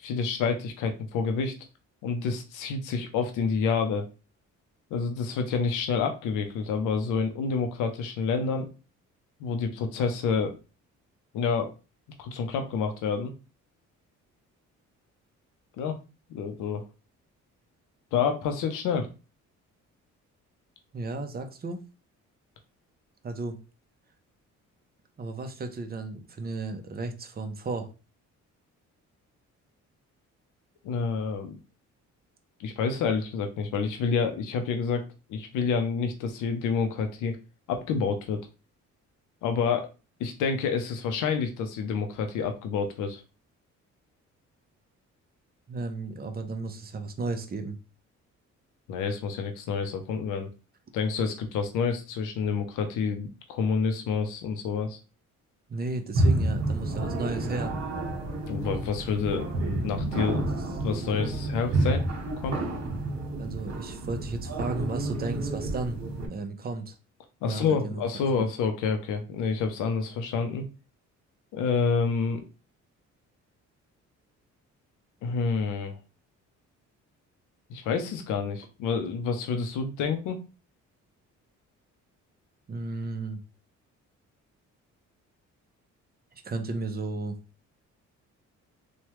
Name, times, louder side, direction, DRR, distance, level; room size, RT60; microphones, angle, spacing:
voice 1, 0.0-1.6 2.0-4.1 4.9-8.7 9.4-10.6 11.3-11.7 12.2-13.3 15.8-16.0 16.3-16.8 18.1-19.1 30.8-31.6 32.6-35.0 35.3-37.4 37.7-38.5 39.4-39.9 40.2-43.2 48.9-50.5 50.9-55.0 58.5-59.5 59.8-62.1 62.4-62.6 67.4-70.7 71.5-72.4 75.2-75.9 77.7-80.4, left 5 dB, 85° left, 6 dB, 0.6 m, -28 dB
voice 2, 20.9-21.8 23.2-23.6 25.2-27.9 45.7-47.8 55.7-57.7 60.3-60.7 61.0-61.4 63.4-66.0 66.3-66.9 67.5-68.0 68.4-68.5 82.7-83.4 86.3-87.4, right 3 dB, 30° right, 6 dB, 0.7 m, -34 dB
sound 1, 56.1-66.3, right 2 dB, 65° right, 1.3 m, -29 dB
3.1 x 2.2 x 3.0 m, 0.32 s
cardioid pair, 90°, 30 cm